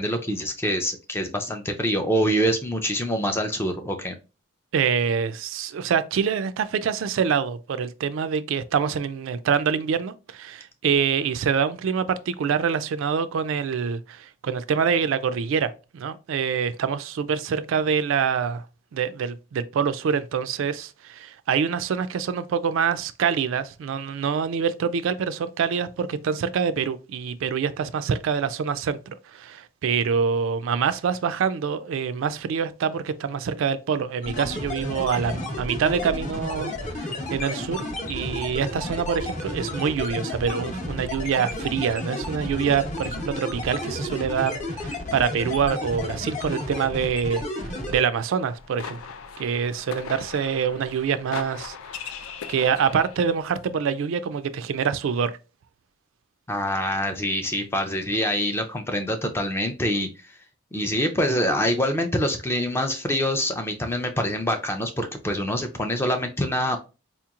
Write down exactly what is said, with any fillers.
de lo que dices que es, que es bastante frío, o vives muchísimo más al sur, ¿o qué? Eh, s- o sea, Chile en estas fechas es helado por el tema de que estamos en- entrando al invierno eh, y se da un clima particular relacionado con el, con el tema de la cordillera, ¿no? Eh, estamos súper cerca de la, de- del, del polo sur, entonces hay unas zonas que son un poco más cálidas, no, no no a nivel tropical, pero son cálidas porque están cerca de Perú y Perú ya está más cerca de la zona centro. Pero a más vas bajando, eh, más frío está porque está más cerca del polo. En mi caso yo vivo a la a mitad de camino en el sur y esta zona, por ejemplo, es muy lluviosa, pero una lluvia fría, no es una lluvia, por ejemplo, tropical que se suele dar para Perú a- o Brasil por el tema de, del Amazonas, por ejemplo, que suelen darse unas lluvias más que a- aparte de mojarte por la lluvia, como que te genera sudor. Ah, sí, sí, parce, sí, ahí lo comprendo totalmente y, y sí, pues ah, igualmente los climas fríos a mí también me parecen bacanos porque pues uno se pone solamente una,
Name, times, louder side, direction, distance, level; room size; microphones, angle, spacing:
voice 1, 0.0-4.1 56.5-60.4 60.7-66.8, equal, 10° left, 0.4 m, -25 dB
voice 2, 4.7-18.6 18.9-49.0 49.4-51.8 52.5-55.3, right 6 dB, 65° right, 0.3 m, -25 dB
sound 1, 34.2-48.0, left 1 dB, 35° left, 0.8 m, -32 dB
sound 2, 48.4-53.4, left 6 dB, 80° left, 0.4 m, -39 dB
4.3 x 2.9 x 2.3 m
head